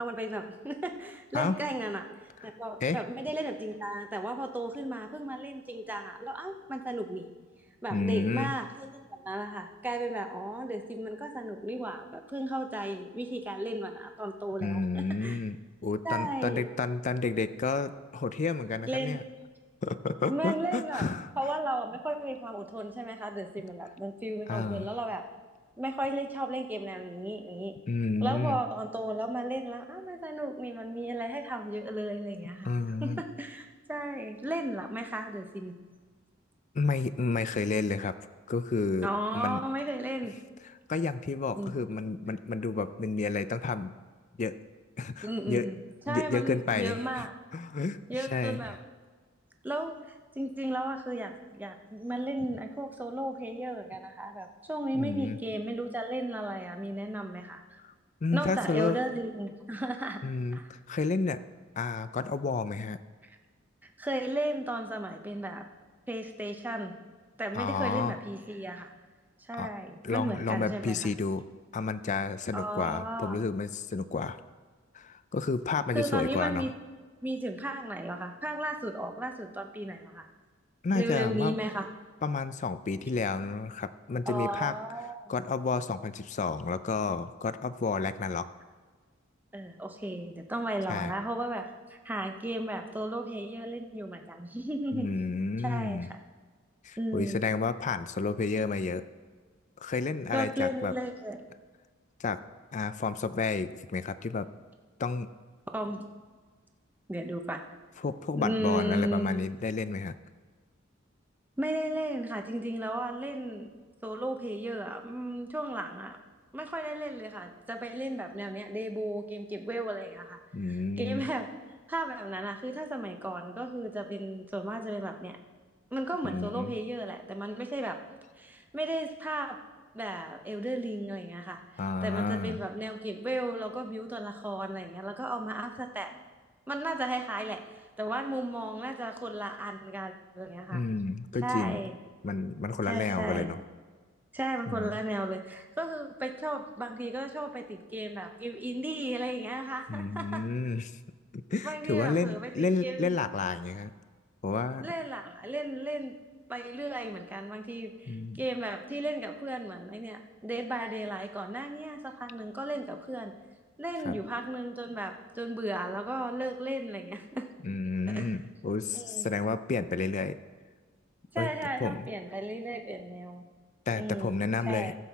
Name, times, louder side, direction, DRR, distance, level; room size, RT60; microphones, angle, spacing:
voice 1, 0.0-2.1 2.4-7.3 7.8-15.4 16.0-16.6 18.8-19.2 20.3-21.0 21.4-25.2 25.8-27.8 28.2-32.7 33.0-35.7 39.0-40.4 41.6-41.8 45.2-45.8 46.1-47.3 48.1-48.8 49.6-57.8 58.3-60.2 60.5-60.7 63.8-65.6 66.1-66.9 67.4-68.9 69.5-71.1 72.5-73.4 75.9-76.7 77.2-80.3 80.9-81.9 84.3-85.3 89.5-95.1 95.6-96.2 97.0-97.5 100.3-101.4 105.7-106.0 107.1-107.6 108.3-109.3 111.6-113.7 114.0-116.2 116.5-120.4 120.7-121.5 121.9-125.4 125.9-128.0 128.4-129.6 129.9-131.6 132.0-136.1 136.7-140.8 141.4-142.0 142.9-143.5 144.3-150.4 151.6-153.1 154.8-156.1 156.5-163.3 163.8-167.4 168.1-168.3 168.9-169.3 171.3-173.4 174.0-174.3 174.7-174.9, right 1 dB, 10° right, 5 dB, 0.7 m, -35 dB
voice 2, 7.9-8.5 14.6-15.6 15.8-19.2 19.8-21.3 24.5-24.9 27.9-28.6 32.6-33.2 36.7-38.1 38.5-39.6 40.9-43.9 44.4-44.5 45.0-45.7 46.1-47.3 47.5-48.0 48.3-48.6 54.9-55.4 57.8-57.9 58.2-59.0 60.2-61.4 61.8-63.0 67.5-68.2 69.6-69.7 70.0-71.4 71.7-74.4 74.9-76.7 80.8-81.6 82.2-84.7 85.3-88.5 90.9-91.1 94.9-96.1 96.8-99.0 99.8-100.9 102.2-102.4 102.7-104.5 105.0-105.3 108.0-110.1 120.5-121.2 126.2-126.7 131.8-132.6 140.7-141.8 142.2-143.6 144.7-144.9 149.9-150.9 151.3-153.9 154.4-154.9 158.1-158.4 164.1-164.2 167.6-170.4 171.4-171.5 171.8-172.1 173.9-174.9, left 4 dB, 35° left, 14 dB, 0.4 m, -31 dB
15.5 x 7.6 x 3.5 m, 1.4 s
head